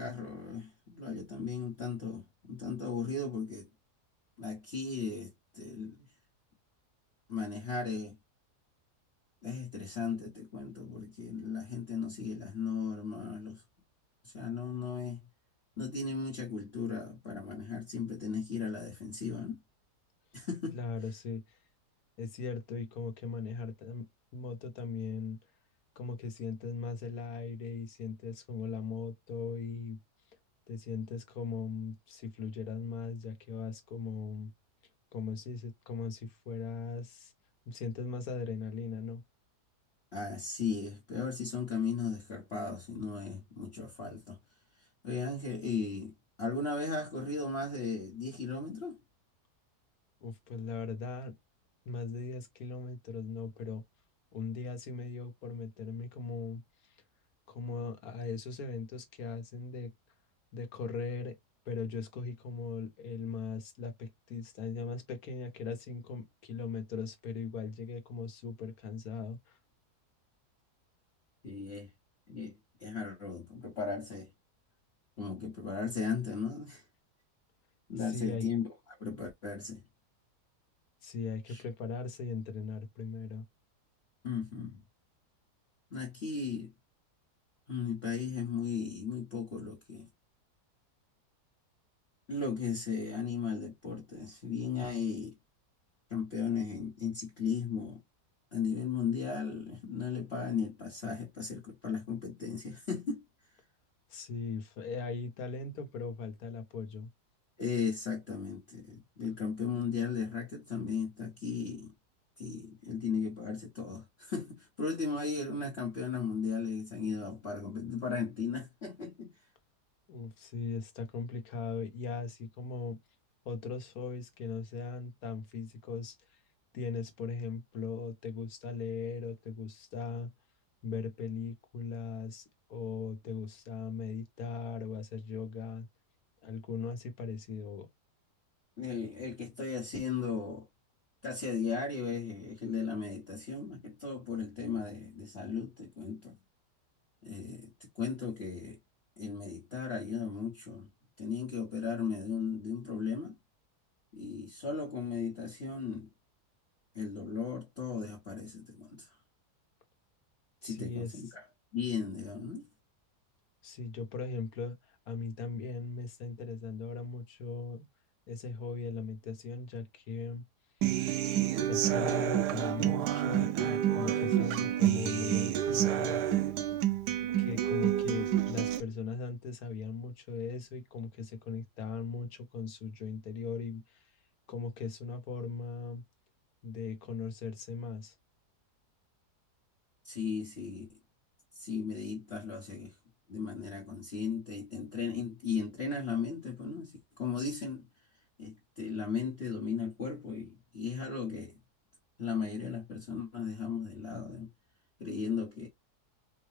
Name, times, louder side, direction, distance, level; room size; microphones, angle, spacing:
voice 1, 0.0-3.7 4.4-6.1 7.3-8.2 9.4-13.6 14.2-15.2 15.8-19.6 20.3-20.8 40.1-44.4 44.8-46.1 46.4-49.0 71.4-71.9 72.3-72.5 72.8-74.3 75.2-76.8 77.9-78.6 78.9-79.8 81.5-81.6 84.2-84.8 85.9-86.7 87.7-90.1 92.3-95.3 96.1-98.0 98.5-103.2 107.6-111.9 112.4-119.3 138.8-140.7 141.2-146.4 147.2-148.8 149.2-150.9 151.2-153.4 154.1-156.1 156.9-159.2 160.6-161.5 161.7-162.7 170.8-170.9 190.0-190.9 191.5-192.9 193.3-197.9 198.4-201.6 202.2-204.5 205.0-205.7, left 5 dB, 45° left, 1.1 m, -36 dB
voice 2, 20.7-21.6 22.2-24.1 24.3-25.4 26.0-30.0 30.7-34.5 35.1-37.3 37.7-39.2 50.2-51.4 51.9-53.8 54.3-57.0 57.5-59.9 60.5-61.4 61.7-69.6 78.0-78.5 81.0-83.4 104.1-107.1 120.1-123.0 123.4-126.4 126.7-130.3 130.8-132.4 132.7-135.9 136.4-137.9 160.6-161.2 163.6-167.9 168.3-170.4 171.6-176.3 177.4-184.1 184.5-186.0 186.6-188.1, left 5 dB, 65° left, 1.3 m, -39 dB
Human voice / Acoustic guitar, 170.8-178.8, right 11 dB, 85° right, 1.2 m, -29 dB
4.6 x 2.2 x 3.1 m
omnidirectional pair, 1.7 m